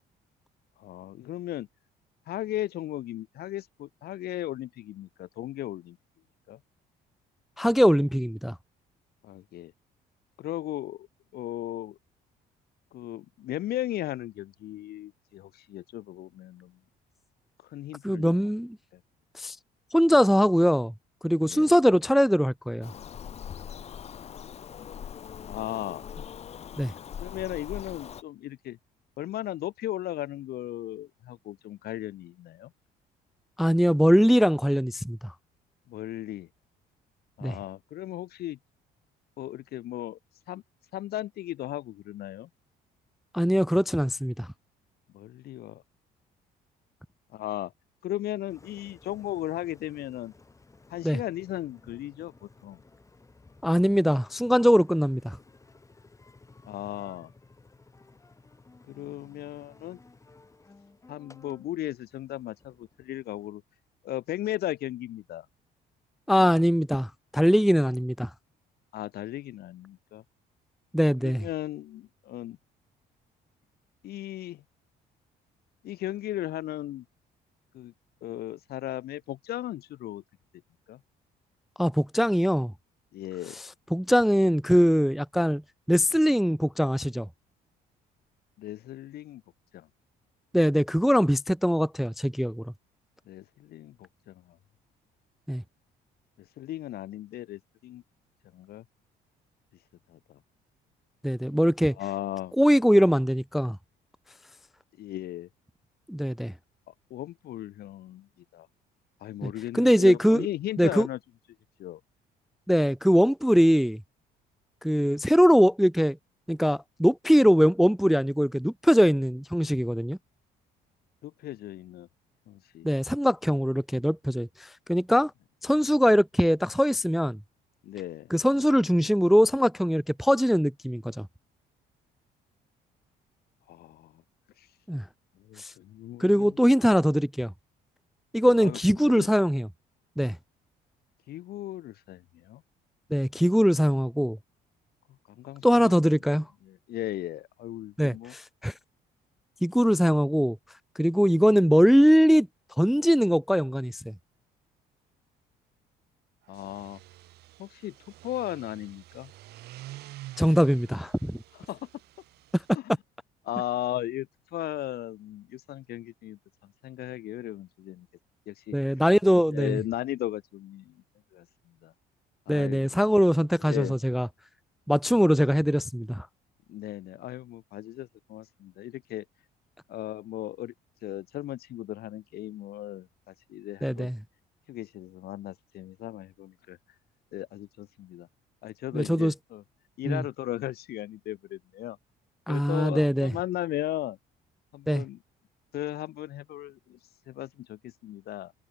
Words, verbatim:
어, 그러면 하계 종목임, 하계 스포, 하계 올림픽입니까? 동계 올림픽입니까? 하계 올림픽입니다. 하계. 그러고 어, 그 몇 명이 하는 경기인지 혹시 여쭤보면 큰 그 힌트를 몇, 좀 혼자서 하고요. 그리고 예. 순서대로 차례대로 할 거예요. 아, 네. 그러면 이거는 좀 이렇게 얼마나 높이 올라가는 거하고 좀 관련이 있나요? 아니요, 멀리랑 관련 있습니다. 멀리. 네. 아, 그러면 혹시 뭐 이렇게 뭐 삼, 삼단 뛰기도 하고 그러나요? 아니요, 그렇진 않습니다. 멀리와. 아, 그러면은 이 종목을 하게 되면은 한 네. 시간 이상 걸리죠, 보통? 아닙니다. 순간적으로 끝납니다. 아, 그러면은 한 뭐 무리해서 정답 맞춰고 틀릴 각오로 어, 백 미터 경기입니다. 아, 아닙니다. 달리기는 아닙니다. 아, 달리기는 아닙니까? 네, 네. 그러면 어, 이, 이 경기를 하는 그 어, 사람의 복장은 주로 어떻게 됩니까? 아, 복장이요? 예. 복장은 그 약간 레슬링 복장 아시죠? 레슬링 복장. 네, 네. 그거랑 비슷했던 것 같아요. 제 기억으로. 레슬링 복장. 네. 레슬링은 아닌데 레슬링 복장과 비슷하다. 네, 네. 뭐 이렇게 아, 꼬이고 이러면 안 되니까. 예. 네, 네. 아, 원뿔형이다. 아이, 모르겠는데. 네. 근데 이제 그 힌트 네, 그 하나 좀 주십시오. 네, 그 원뿔이 그 세로로 이렇게 그러니까 높이로 원뿔이 아니고 이렇게 눕혀져 있는 형식이거든요. 눕혀져 있는 형식. 네, 삼각형으로 이렇게 넓혀져 있. 그러니까 선수가 이렇게 딱 서 있으면 네. 그 선수를 중심으로 삼각형이 이렇게 퍼지는 느낌인 거죠. 아, 네. 그리고 또 힌트 하나 더 드릴게요. 이거는 아, 기구를 사용해요. 네. 기구를 사용해요? 네, 기구를 사용하고 또 하나 더 드릴까요? 예, 예. 아유, 네. 뭐... 기구를 사용하고 그리고 이거는 멀리 던지는 것과 연관이 있어요. 아, 혹시 투포환 아닙니까? 정답입니다. 아, 이 투포환 유산 경기 중에도 참 생각하기 어려운 주제니까 역시 네, 난이도 네, 네. 난이도가 좀 있는 것 같습니다. 네, 네. 상으로 선택하셔서 네. 제가 맞춤으로 제가 해드렸습니다. 네네. 아유, 뭐 봐주셔서 고맙습니다. 이렇게 어 뭐 저 젊은 친구들 하는 게임을 같이 이제 네네. 휴게실에서 만나서 재미삼아 해보니까 네, 아주 좋습니다. 아, 저도 네, 저도 어, 일하러 음. 돌아갈 시간이 돼버렸네요. 아, 네네. 만나면 한번 네. 더 한번 해볼 해봤으면 좋겠습니다.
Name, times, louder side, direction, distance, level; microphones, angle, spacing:
voice 1, 0.8-1.7 2.3-6.0 6.5-6.6 9.2-9.7 10.4-11.1 11.3-12.0 12.9-16.8 17.6-18.3 18.9-19.0 21.5-21.7 25.5-26.0 27.2-28.8 29.2-32.7 35.9-36.5 37.4-38.6 39.4-40.2 40.5-40.6 40.9-42.5 45.1-45.8 47.3-47.7 48.0-50.3 50.9-52.8 56.7-57.3 58.9-60.0 61.1-63.6 64.0-65.5 68.9-70.2 71.2-72.6 74.0-74.6 75.8-77.1 77.7-77.9 78.2-80.2 80.9-81.0 83.1-83.6 88.6-89.4 89.7-89.9 93.3-94.6 96.4-98.0 98.5-98.8 100.1-100.4 102.0-102.5 105.0-105.5 106.9-108.7 109.2-111.2 111.8-112.0 121.2-122.1 122.5-122.9 127.8-128.3 133.7-134.2 134.6-134.7 135.4-136.6 138.4-138.8 139.0-139.3 141.3-142.6 145.3-145.9 146.6-148.3 156.5-157.0 157.6-159.3 161.7-161.9 162.8-162.9 163.4-168.1 168.5-168.8 169.5-171.0 171.3-171.9 172.5-173.0 173.6-173.9 176.7-179.2 179.9-180.7 181.0-184.1 184.7-186.8 187.3-188.3 188.6-189.6 190.0-192.0 192.5-194.2 194.7-195.2 195.7-197.0 197.3-198.5, left 13 dB, 70° left, 2.3 m, -36 dB
voice 2, 7.6-8.5 18.0-18.8 19.3-19.6 19.9-20.9 21.2-22.9 26.8-26.9 33.6-35.3 37.4-37.6 43.3-44.5 51.0-51.2 53.6-55.4 66.3-68.3 70.9-71.4 81.8-82.7 83.9-85.6 85.9-87.3 90.5-92.7 95.5-95.6 101.2-102.0 102.6-103.8 106.1-106.5 109.4-110.5 110.8-111.1 112.7-114.0 114.8-116.2 116.5-120.2 122.8-125.3 125.6-127.4 128.3-131.3 134.9-135.0 135.6-135.7 136.2-137.5 138.3-139.7 140.2-140.4 143.1-144.4 145.6-146.5 148.0-148.7 149.6-150.6 151.0-152.5 152.8-154.1 160.4-161.4 168.7-169.8 172.5-174.3 174.9-176.3 183.8-184.2 188.9-189.3 190.1-190.2 192.5-193.3 194.9-195.0, equal, ahead, 0.4 m, -22 dB
Bird vocalization bird call bird song, 22.8-28.2, left 8 dB, 40° left, 0.7 m, -41 dB
Engine, 48.5-63.5, left 3 dB, 20° left, 4.7 m, -56 dB
sound 1, 156.5-162.7, right 16 dB, 75° right, 1.1 m, -48 dB
cardioid pair, 110°, 17 cm